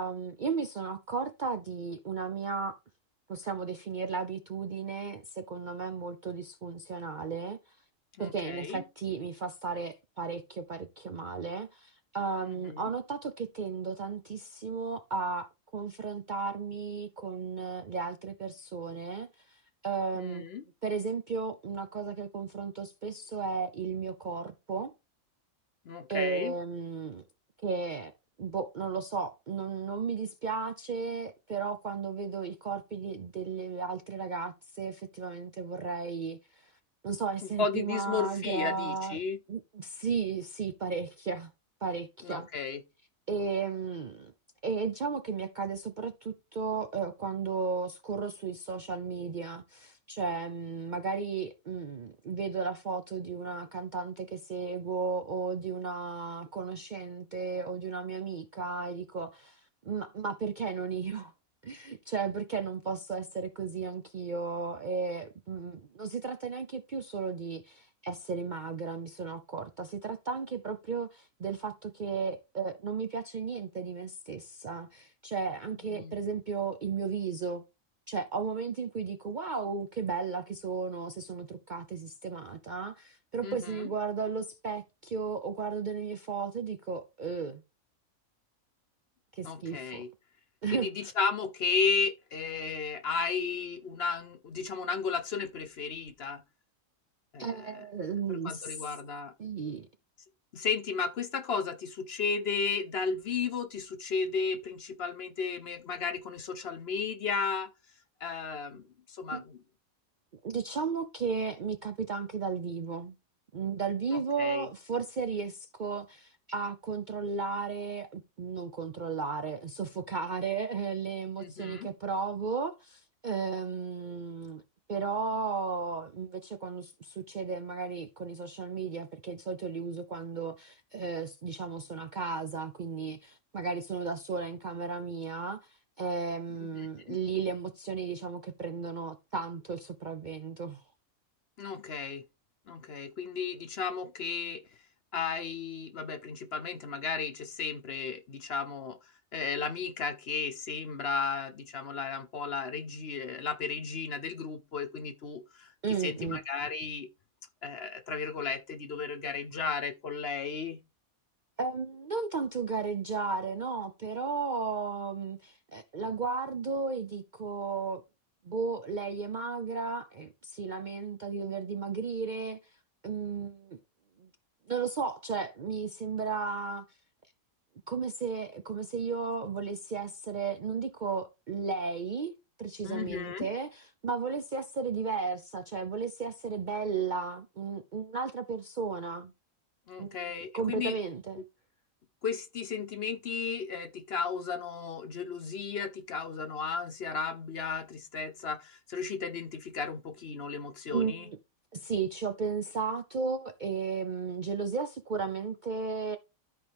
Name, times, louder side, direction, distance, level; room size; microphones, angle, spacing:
voice 1, 0.0-2.8 3.3-7.6 8.2-20.5 20.8-24.9 26.1-27.2 27.6-28.1 28.4-36.7 37.0-39.2 39.5-41.5 41.8-42.5 43.3-44.3 44.6-59.6 59.8-61.3 61.6-77.6 78.1-87.6 89.3-90.0 90.6-91.1 97.4-98.7 99.4-99.9 109.3-109.4 110.4-113.2 113.5-124.6 124.9-140.8 155.8-156.4 161.6-168.0 168.4-172.6 173.0-173.8 174.2-174.3 174.7-176.9 177.9-189.3 190.0-191.4 200.9-201.4 201.7-206.2, right 5 dB, 55° right, 0.5 m, -34 dB
voice 2, 8.2-8.8 12.4-12.8 20.1-20.6 25.9-26.5 37.6-39.4 42.2-42.8 75.8-76.2 83.4-83.9 89.4-90.1 90.7-96.4 97.3-97.7 98.3-99.3 100.5-107.7 108.2-109.6 114.1-114.7 121.4-121.9 136.6-137.2 141.6-142.2 142.7-144.6 145.1-149.0 149.3-157.1 157.6-160.8 182.8-183.5 189.9-190.9 192.2-201.3, left 5 dB, 55° left, 0.9 m, -34 dB
13.0 x 4.6 x 3.4 m
omnidirectional pair, 1.5 m